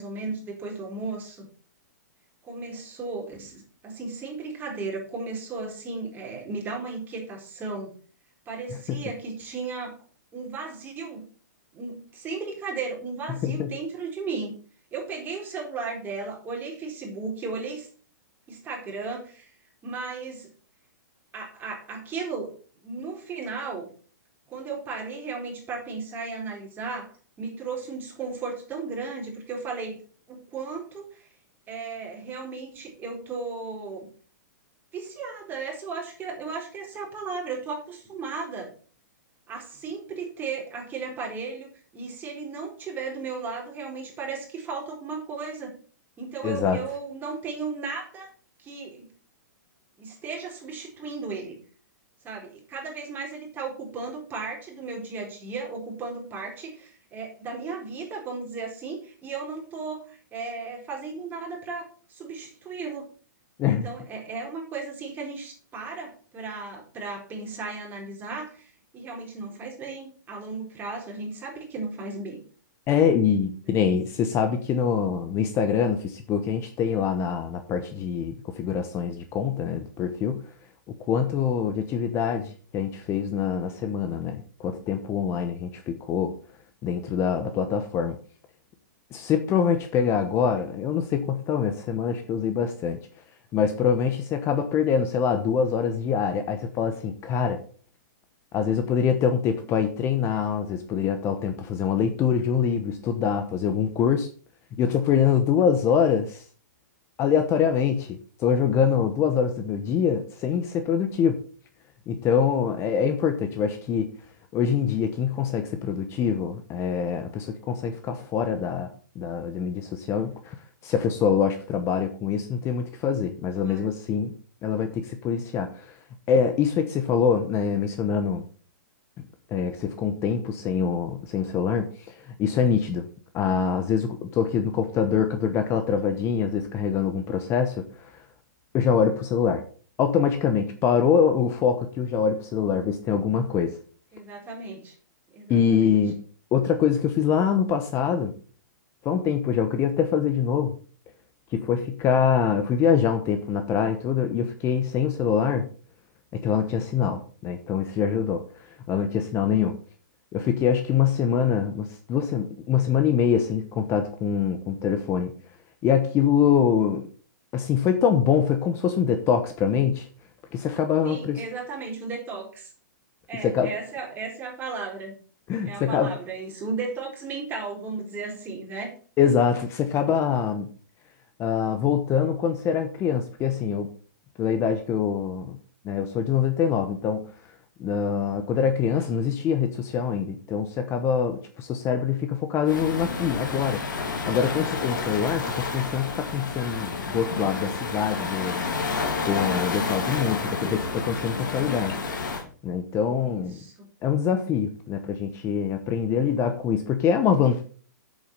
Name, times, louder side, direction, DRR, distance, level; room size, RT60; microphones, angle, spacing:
voice 1, 0.0-1.5 2.4-7.9 8.5-10.0 10.3-11.2 11.7-14.6 14.9-17.9 18.5-19.5 19.8-20.5 21.3-22.5 22.8-23.9 24.5-30.0 30.3-31.3 31.7-34.1 34.9-38.7 39.5-45.7 46.2-48.3 48.6-49.1 50.0-51.6 52.2-63.1 63.6-72.4 73.6-73.8 103.1-103.2 123.5-123.9 144.1-144.9 145.3-146.0 171.0-172.7 173.3-175.2 175.6-178.9 200.4-200.8 203.2-203.9, right 4 dB, 20° right, 0 dB, 4.1 m, -35 dB
voice 2, 13.3-13.7 46.4-46.8 63.6-63.9 72.9-80.4 81.1-86.3 86.8-88.2 89.1-93.0 93.5-97.6 98.5-104.3 104.8-106.4 107.2-111.4 112.1-114.1 114.5-118.9 119.1-120.5 120.8-124.3 124.6-126.0 126.3-128.5 129.2-129.3 129.5-133.1 133.3-138.2 138.7-139.6 140.0-143.8 145.5-146.2 146.5-148.3 149.0-150.8 151.5-155.7 156.3-159.7 160.3-165.3 165.8-167.1 167.5-170.1 170.5-171.4 173.4-173.7 175.5-176.1 179.2-180.7 181.4-183.9 184.4-185.6 185.8-187.3 187.8-198.6 199.3-201.9 202.6-203.6 204.0-207.6, left 7 dB, 25° left, 8 dB, 1.0 m, -24 dB
Waves surf, 192.7-202.4, left 4 dB, 80° left, 2.6 m, -30 dB
8.5 x 7.5 x 5.5 m, 0.41 s
hypercardioid pair, 135°, 10 cm